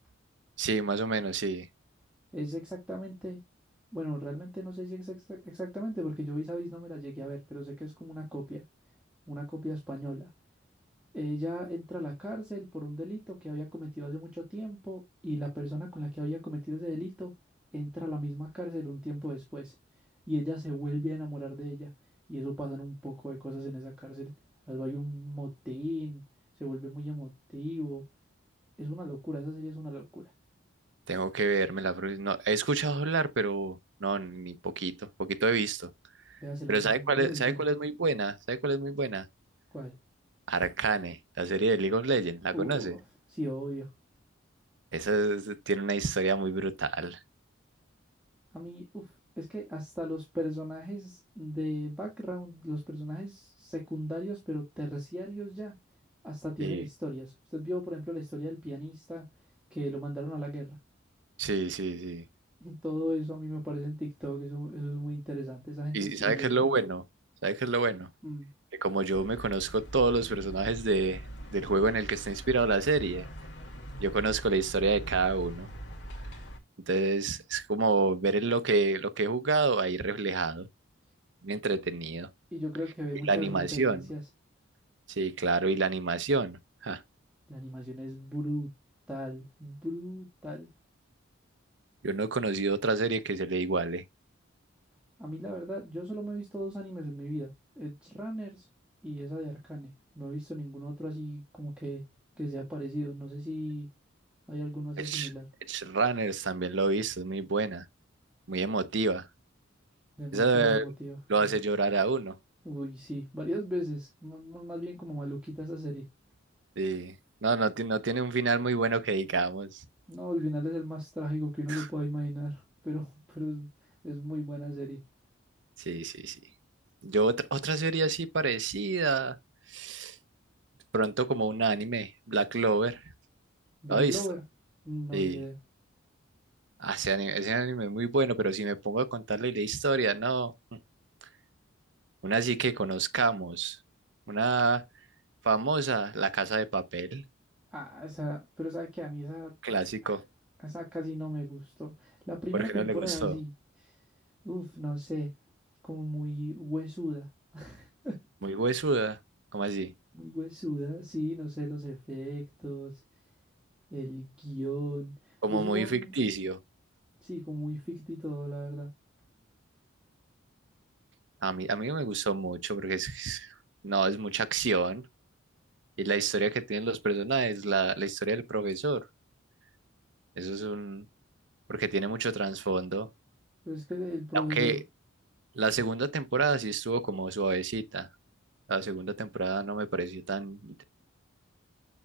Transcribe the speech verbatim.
Sí, más o menos, sí. Es exactamente, bueno, realmente no sé si es exa- exactamente, porque yo Vis a Vis no me la llegué a ver, pero sé que es como una copia, una copia española. Ella entra a la cárcel por un delito que había cometido hace mucho tiempo y la persona con la que había cometido ese delito entra a la misma cárcel un tiempo después y ella se vuelve a enamorar de ella y eso pasan un poco de cosas en esa cárcel. Luego hay un motín, se vuelve muy emotivo, es una locura, esa serie es una locura. Tengo que verme la No, he escuchado hablar, pero no, ni poquito, poquito he visto. Véasela, Pero ¿sabe cuál es, muy sabe cuál buena. es muy buena? ¿Sabe cuál es muy buena? ¿Cuál? Arcane, la serie de League of Legends, ¿la conoce? Uf, sí, obvio. Esa es- tiene una historia muy brutal. A mí, uf, es que hasta los personajes de background, los personajes secundarios pero terciarios ya, hasta tienen Sí, historias. Usted vio, por ejemplo, la historia del pianista que lo mandaron a la guerra. sí, sí, sí. Todo eso a mí me parece en TikTok, eso, eso es muy interesante. Esa Y gente sí, ¿sabe qué es lo escribe. bueno? ¿Sabe qué es lo bueno? Mm, Que como yo me conozco todos los personajes de, del juego en el que está inspirado la serie, yo conozco la historia de cada uno. Entonces es como ver lo que, lo que he jugado ahí reflejado, muy entretenido. y yo creo que ve Y la muchas animación, referencias. sí, claro, y la animación. Ja, La animación es brutal, brutal. yo no he conocido otra serie que se le iguale. A mí la verdad, yo solo me he visto dos animes en mi vida, Edge Runners y esa de Arcane. No he visto ningún otro así como que, que sea parecido. No sé si hay alguno así Edge, similar. Edge Runners también lo he visto, es muy buena, muy emotiva. Demasiado Esa eh, emotiva. lo hace llorar a uno. Uy, sí, varias veces. M- más bien como maluquita esa serie. Sí. No, no, ti- no tiene un final muy bueno que digamos. No, el final es el más trágico que uno se pueda imaginar. Pero, pero es, es muy buena serie. Sí, sí, sí. Yo otra, otra serie así parecida, pronto como un anime, Black Clover, ¿lo has Black visto? Clover, no Sí. idea. Ah, ese anime, ese anime es muy bueno, pero si me pongo a contarle la historia, no. Una así que conozcamos, una famosa, La Casa de Papel, Ah, esa, pero sabe que a mí esa, clásico. esa casi no me gustó. La ¿Por primera qué no le temporada gustó? sí. Uf, no sé, como muy huesuda. Muy huesuda, ¿cómo así? Muy huesuda, sí, no sé, los efectos, el guión. Como muy Hicieron, ficticio. sí, como muy ficti todo, la verdad. A mí, a mí no me gustó mucho porque es, no, es mucha acción. Y la historia que tienen los personajes, la, la historia del profesor, eso es un... porque tiene mucho trasfondo. Pero es que el profesor, Aunque la segunda temporada sí estuvo como suavecita. La segunda temporada no me pareció tan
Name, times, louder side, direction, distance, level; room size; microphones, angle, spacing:
voice 1, 0.6-1.7 31.1-35.9 36.7-39.3 40.5-43.0 44.9-47.2 56.6-56.9 61.4-62.2 65.9-67.0 67.4-68.1 68.8-71.2 71.5-73.3 74.0-75.7 76.9-80.7 81.4-82.3 83.3-84.1 85.1-87.0 92.0-94.0 105.0-105.3 105.7-107.8 108.5-109.3 110.3-110.8 111.3-112.4 116.8-117.1 117.4-119.8 121.7-121.9 125.9-126.4 127.0-129.4 129.7-130.1 130.9-133.0 133.9-134.2 135.1-135.4 136.8-140.5 142.2-143.8 144.3-144.8 145.4-147.2 149.6-150.2 152.5-153.4 158.4-159.2 159.5-159.9 165.4-166.6 171.4-173.5 173.8-175.0 176.0-179.0 180.4-181.0 181.7-183.1 184.3-184.8 185.6-188.1 188.7-190.8, right 3 dB, 65° right, 0.8 m, -28 dB
voice 2, 2.3-3.4 3.9-8.6 9.3-10.3 11.1-17.3 17.7-19.7 20.3-21.9 22.3-24.3 24.7-26.2 26.6-28.0 28.8-30.2 36.4-37.6 39.7-40.0 42.5-43.0 43.3-43.9 48.5-49.1 49.4-55.7 56.2-59.3 59.7-60.8 62.6-66.7 68.2-68.5 82.5-84.2 87.5-88.7 89.1-90.7 95.2-98.7 99.0-102.0 102.4-103.9 104.5-105.5 110.2-111.2 112.7-116.1 120.1-123.7 124.0-125.0 133.8-134.4 134.9-135.6 147.7-149.5 150.0-150.1 150.6-153.5 153.8-153.9 154.4-155.3 155.8-157.3 157.5-158.2 160.1-162.9 163.9-166.2 167.2-168.9 183.7-184.8, equal, 5° right, 1.9 m, -37 dB
sound 1, 69.1-76.6, right 1 dB, 60° left, 2.5 m, -43 dB
7.2 x 7.0 x 2.4 m
head